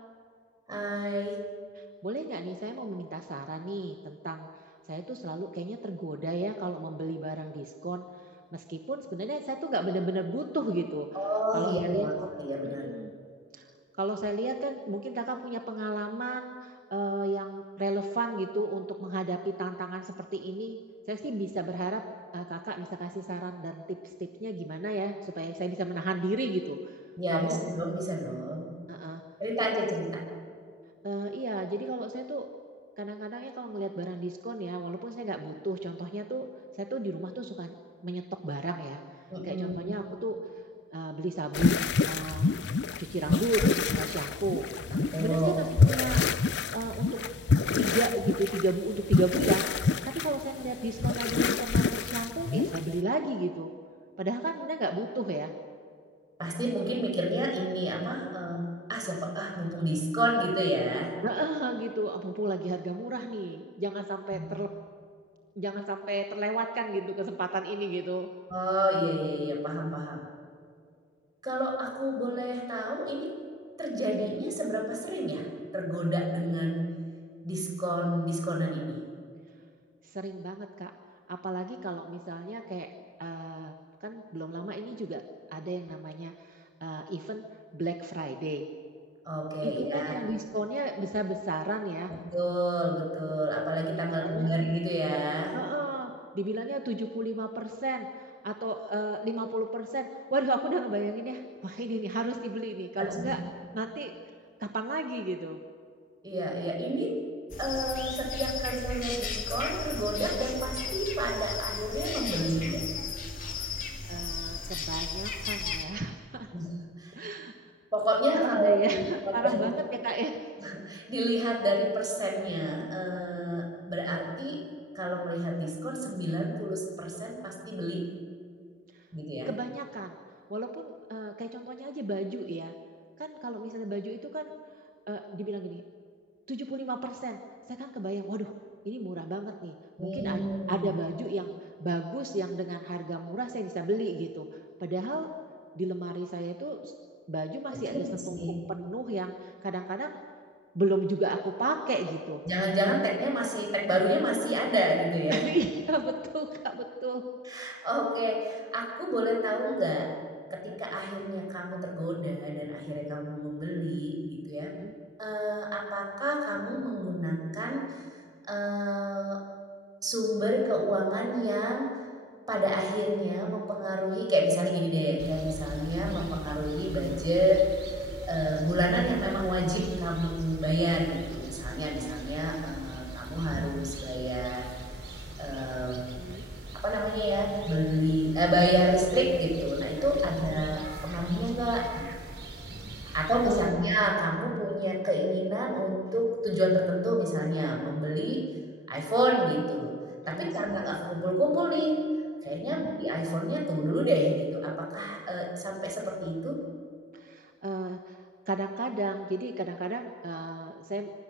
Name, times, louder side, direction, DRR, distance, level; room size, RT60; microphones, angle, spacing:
voice 1, 0.7-1.4 11.1-12.1 12.4-12.9 27.2-28.7 29.4-30.2 39.3-39.8 44.9-45.5 45.9-46.1 56.4-61.1 64.3-64.4 68.5-70.3 71.4-73.3 73.8-75.5 75.7-76.9 77.4-79.0 89.3-90.1 92.3-95.6 103.0-103.3 106.2-107.1 107.6-112.8 116.5-116.7 117.0-117.1 117.9-118.9 119.4-119.7 120.6-124.6 124.9-128.0 129.1-129.5 140.0-140.9 147.9-148.5 152.5-155.5 157.5-160.1 160.5-164.7 165.2-168.1 168.5-169.4 170.0-172.0 172.5-184.7 185.4-186.2 186.8-192.1 193.1-198.4 198.9-199.9 200.3-202.0 202.4-206.6, equal, 25° right, 1 dB, 5.6 m, -29 dB
voice 2, 1.7-12.1 12.6-13.1 13.5-13.7 14.0-20.8 21.1-22.0 22.3-27.0 27.3-27.6 28.9-29.2 31.0-32.5 33.0-36.5 36.7-37.8 38.0-40.5 40.9-42.5 43.0-44.9 45.1-46.2 46.7-47.2 47.8-49.7 50.0-53.7 54.2-55.5 61.2-64.7 65.6-68.3 80.0-80.9 81.3-82.9 83.2-83.7 84.0-85.2 85.5-87.4 87.7-88.7 89.6-92.1 94.1-94.5 95.5-103.4 103.7-104.2 104.6-105.6 114.1-116.5 117.1-117.5 118.3-120.5 128.9-129.1 129.5-130.2 130.5-132.7 133.2-134.5 135.1-135.8 136.5-137.4 137.7-138.5 138.8-139.7 140.0-145.3 145.7-146.9 147.3-148.4 148.7-150.2 150.7-152.4 155.3-157.2 164.7-164.9 186.1-186.5 190.2-190.6 193.1-193.2 193.4-193.8 200.2-200.7 202.7-202.9 207.1-211.1, right 2 dB, 50° right, 5 dB, 1.3 m, -33 dB
sound 1, 41.5-53.0, left 4 dB, 85° left, 0.5 m, -27 dB
sound 2, 107.5-115.8, left 5 dB, 50° left, 3.2 m, -35 dB
sound 3, 175.2-193.7, right 1 dB, 75° right, 5.1 m, -41 dB
26.0 x 26.0 x 6.7 m, 2.3 s
head